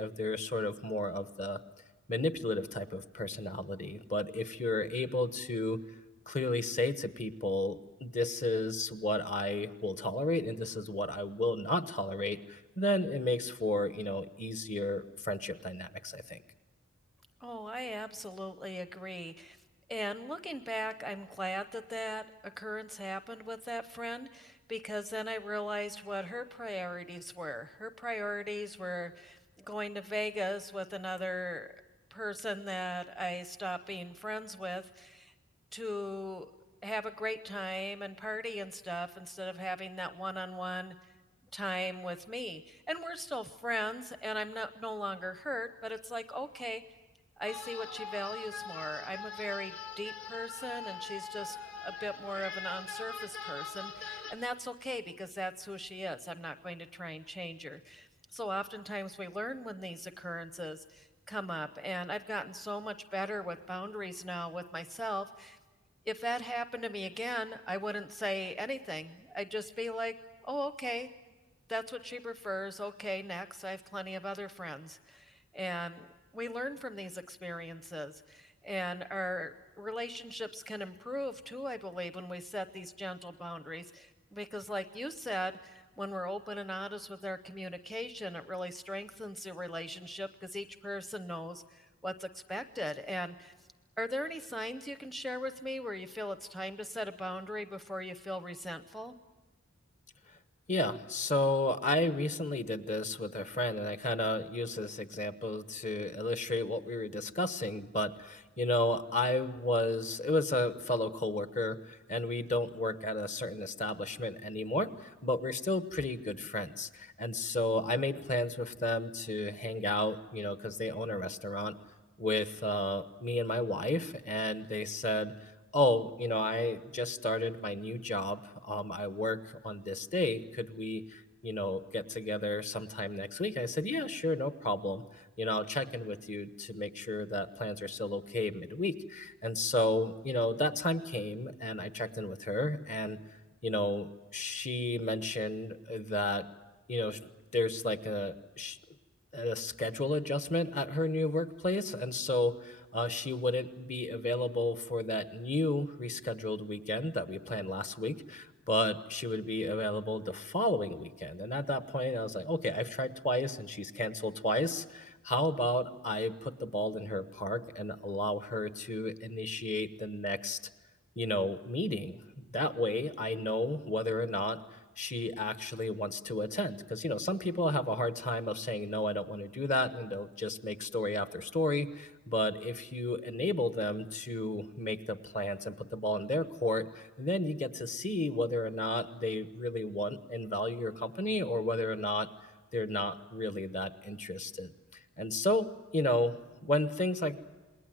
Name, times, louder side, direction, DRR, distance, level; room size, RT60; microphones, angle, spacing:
voice 1, 0.0-1.6 2.1-5.8 6.3-16.4 100.7-121.7 122.2-146.5 146.9-147.2 147.5-148.8 149.3-170.6 171.2-195.7 195.9-197.4, left 1 dB, 35° left, 11 dB, 1.1 m, -33 dB
voice 2, 17.4-19.6 19.9-29.4 29.7-31.7 32.1-35.3 35.7-36.5 36.8-41.1 41.5-46.8 47.4-51.6 51.8-65.6 66.1-70.1 70.4-71.1 71.7-76.1 76.3-93.5 94.0-99.2, equal, ahead, 9 dB, 0.7 m, -39 dB
sound 1, 47.5-54.3, left 6 dB, 60° left, 3.7 m, -42 dB
27.5 x 21.0 x 7.7 m, 1.2 s
head